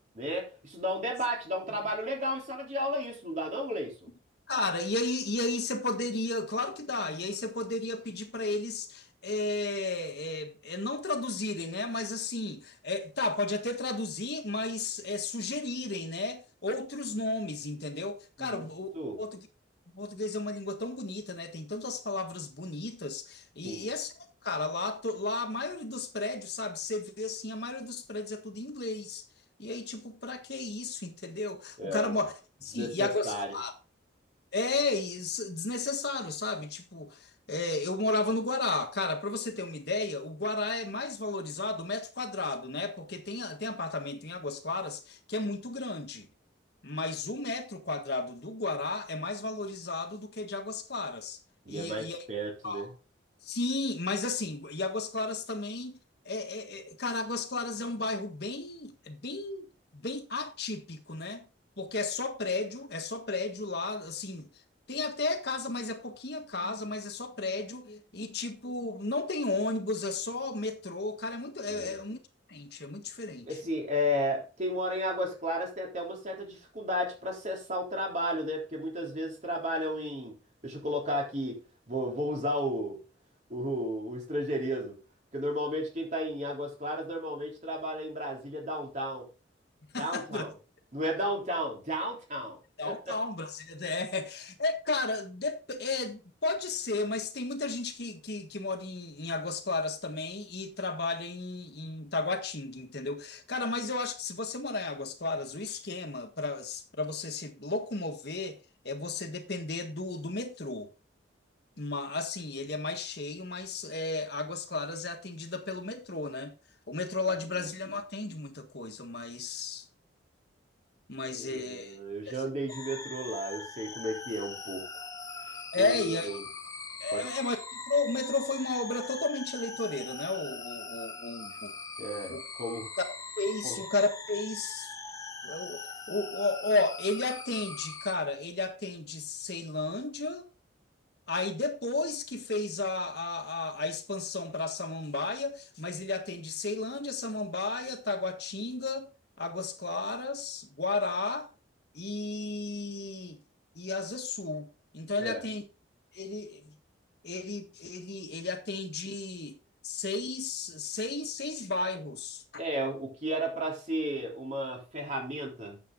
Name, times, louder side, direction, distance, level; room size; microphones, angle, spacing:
voice 1, 0.1-4.1 18.4-18.6 18.9-19.2 23.6-23.9 31.8-32.1 32.7-33.5 51.7-52.9 71.7-72.0 73.5-80.4 80.6-81.6 81.9-83.0 83.5-85.0 85.3-89.3 90.0-90.5 90.9-92.6 92.8-93.2 121.3-125.1 125.4-126.4 127.1-127.3 132.0-132.9 133.6-133.8 155.2-155.4 162.6-165.8, equal, 40° right, 3.6 m, -33 dB
voice 2, 4.5-18.9 19.2-19.4 19.9-29.2 29.6-32.3 32.6-33.7 34.5-46.3 46.8-51.4 51.7-52.2 52.6-52.9 53.4-56.0 56.2-61.4 61.8-64.5 64.9-72.2 72.5-73.5 89.9-90.4 92.8-108.6 108.8-110.9 111.8-116.5 116.9-119.8 121.1-122.0 122.2-122.4 125.7-126.3 127.0-131.7 132.3-132.4 133.0-133.1 133.4-134.9 135.4-135.8 136.1-140.5 141.3-149.1 149.4-151.5 151.9-153.4 153.7-154.7 154.9-155.6 156.1-156.7 157.2-159.5 159.8-162.6, left 3 dB, 55° left, 1.6 m, -33 dB
sound 1, 122.7-138.1, left 4 dB, 15° left, 0.8 m, -42 dB
9.8 x 7.8 x 3.9 m
head